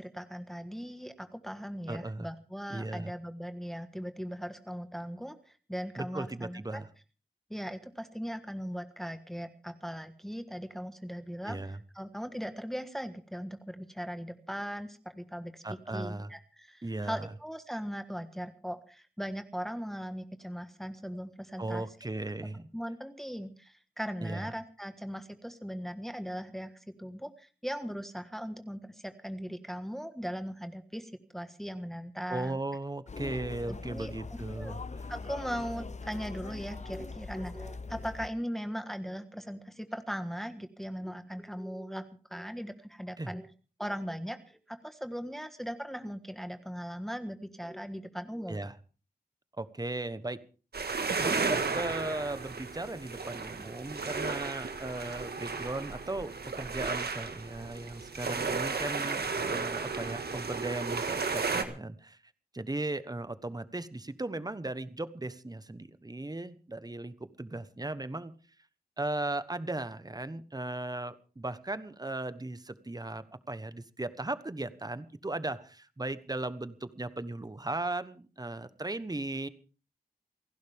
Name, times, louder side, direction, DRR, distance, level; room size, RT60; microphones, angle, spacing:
voice 1, 0.0-6.8 7.5-21.8 22.7-32.6 33.7-34.1 34.5-34.8 35.1-43.5 43.8-48.6, equal, ahead, 9 dB, 1.4 m, -39 dB
voice 2, 1.9-2.3 2.7-3.1 6.0-6.9 11.4-11.8 15.6-16.3 16.8-17.3 21.6-22.7 24.2-24.5 32.3-34.8 43.2-43.3 48.5-48.8 49.6-50.4 51.2-62.2 62.5-68.3 69.0-79.5, right 2 dB, 25° right, 13 dB, 1.2 m, -37 dB
sound 1, 33.1-38.3, left 4 dB, 45° left, 0.7 m, -41 dB
sound 2, 50.7-61.6, right 4 dB, 85° right, 1.7 m, -34 dB
28.5 x 11.5 x 3.6 m, 0.37 s
wide cardioid pair, 60°, 16 cm